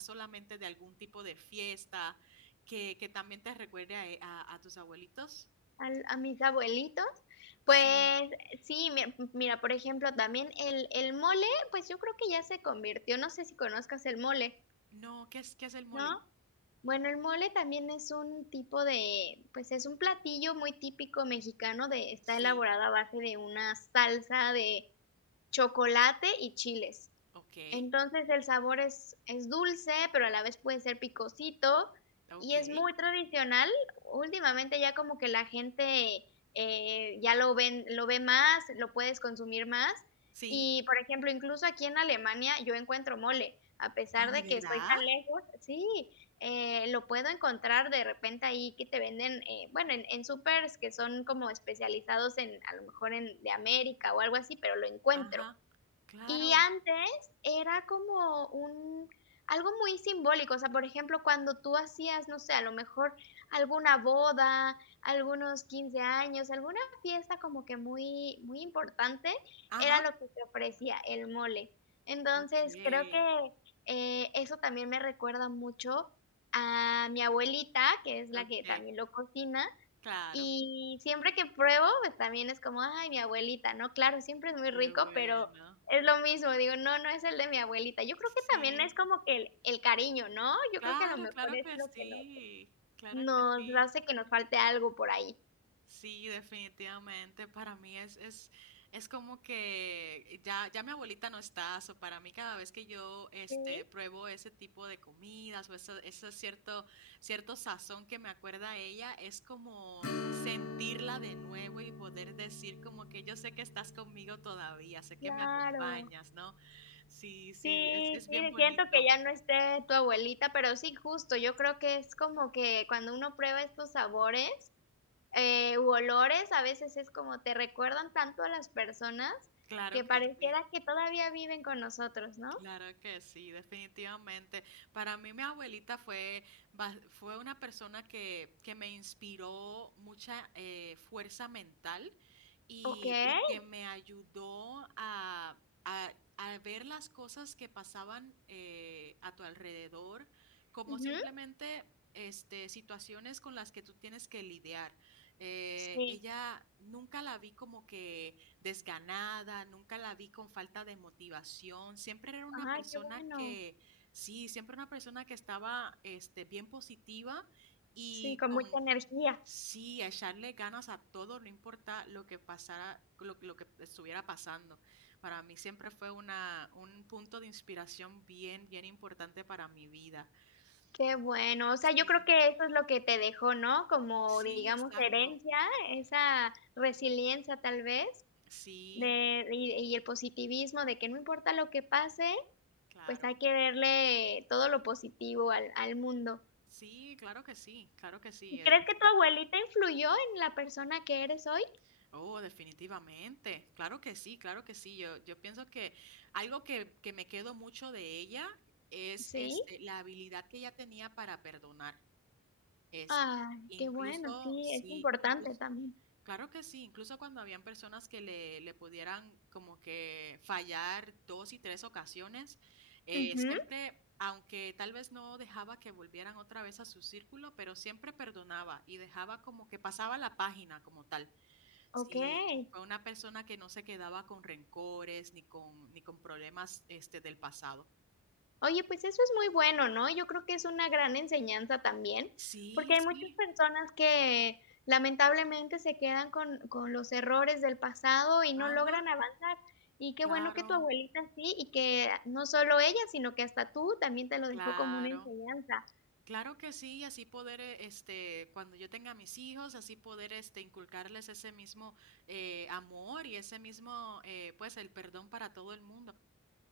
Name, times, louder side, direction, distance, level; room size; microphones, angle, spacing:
voice 1, 0.0-5.5 7.8-8.1 14.9-16.1 22.3-22.6 27.3-27.8 32.3-32.8 40.4-40.6 44.2-45.0 55.1-55.5 56.1-56.6 69.7-70.0 72.3-73.3 78.3-78.8 80.0-80.5 84.7-85.8 88.5-88.9 90.8-92.7 93.0-93.8 95.9-119.0 129.7-130.5 132.6-145.6 145.8-151.8 152.1-168.8 169.5-180.8 182.0-182.2 184.3-185.4 188.5-189.1 192.9-193.4 196.7-198.7 202.1-208.6 208.9-212.0 212.9-213.2 213.7-215.5 216.3-223.9 224.2-232.4 232.7-237.9 242.4-243.3 248.6-249.0 250.2-250.8 254.5-255.3 256.3-266.1, right 6 dB, 85° right, 0.8 m, -45 dB
voice 2, 5.8-7.1 7.4-14.5 15.9-16.2 16.8-24.8 25.5-26.9 27.7-29.0 29.3-31.9 32.4-36.2 36.5-40.0 40.5-43.5 43.8-45.4 45.7-46.0 46.4-55.4 56.3-59.1 59.5-70.1 70.4-71.7 72.1-73.5 73.9-76.1 76.5-79.7 80.3-85.5 85.9-92.2 93.1-95.3 103.5-103.8 115.2-116.1 117.6-124.6 125.3-129.4 129.9-132.6 142.8-143.6 150.9-151.3 155.9-156.2 162.5-163.6 168.2-169.4 181.0-188.1 188.9-192.4 193.1-196.4 198.6-201.7 209.3-209.6 213.1-215.9 223.1-223.6 231.9-232.7 238.6-242.3 242.8-244.5 244.9-249.6 250.0-255.8, left 6 dB, 50° left, 0.6 m, -32 dB
Strum, 110.0-119.2 119.5-119.6 122.2-122.3 122.8-122.9, left 3 dB, 70° left, 1.1 m, -47 dB
11.0 x 11.0 x 6.1 m
head